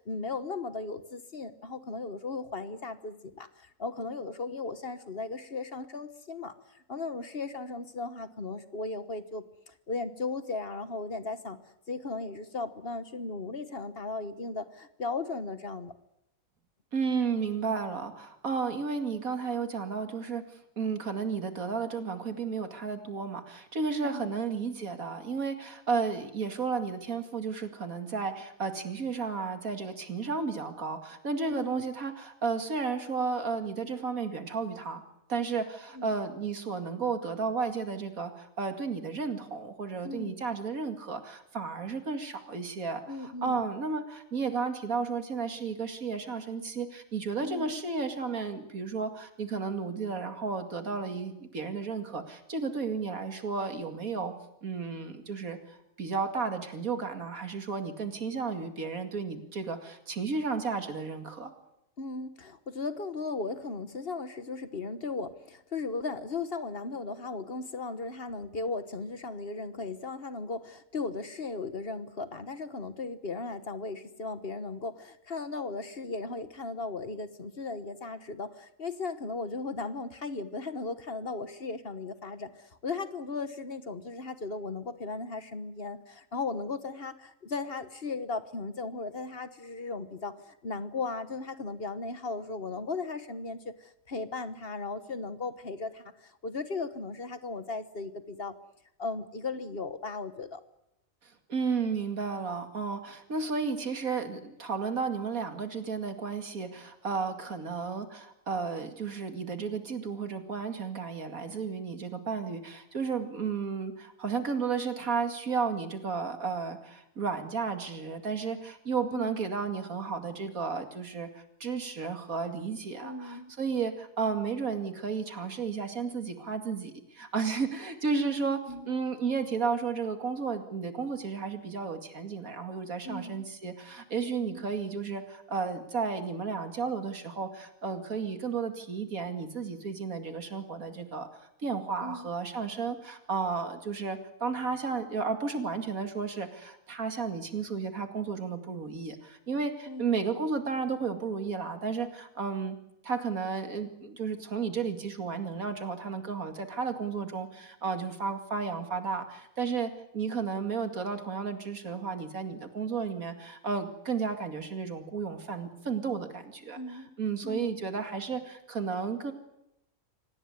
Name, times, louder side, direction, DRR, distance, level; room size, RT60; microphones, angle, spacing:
voice 1, 0.0-11.6 11.9-15.9 24.0-24.4 31.5-31.8 35.9-36.1 40.0-40.4 43.1-43.6 47.4-47.7 62.0-98.5 99.0-100.6 119.1-119.4 123.0-123.5 128.3-128.4 128.7-128.9 133.0-133.4 134.4-134.6 142.0-142.3 149.9-150.1 166.7-167.1 167.4-167.7, left 3 dB, 45° left, 11 dB, 1.4 m, -36 dB
voice 2, 16.9-35.0 35.3-54.3 54.6-61.5 101.5-141.3 141.6-152.8 153.0-169.3, right 5 dB, 90° right, 7 dB, 2.7 m, -33 dB
25.5 x 18.5 x 9.8 m, 0.86 s
omnidirectional pair, 1.4 m